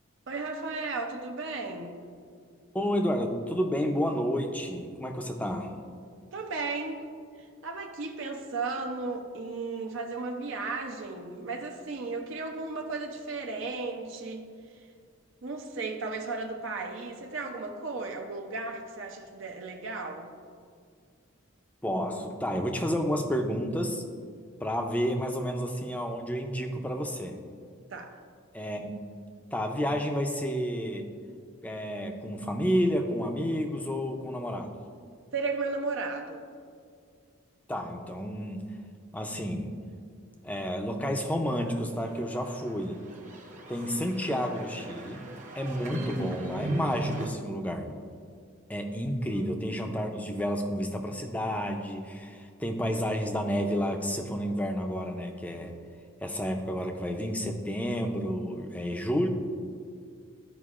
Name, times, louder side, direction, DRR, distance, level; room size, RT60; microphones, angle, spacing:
voice 1, 0.3-2.0 6.3-7.1 7.4-14.4 15.4-20.3 27.9-28.1 35.3-36.4 49.3-49.5, right 3 dB, 65° right, 3 dB, 0.6 m, -35 dB
voice 2, 2.7-5.7 21.8-24.0 24.6-27.4 28.5-29.0 29.5-31.1 31.6-34.7 37.7-38.6 39.1-39.7 40.4-43.0 43.7-45.2 45.6-47.9 48.7-55.7 56.2-59.3, equal, 5° left, 4 dB, 0.5 m, -30 dB
sound 1, 41.6-47.3, right 1 dB, 35° right, 0.8 m, -38 dB
13.0 x 5.1 x 2.4 m, 2.2 s
head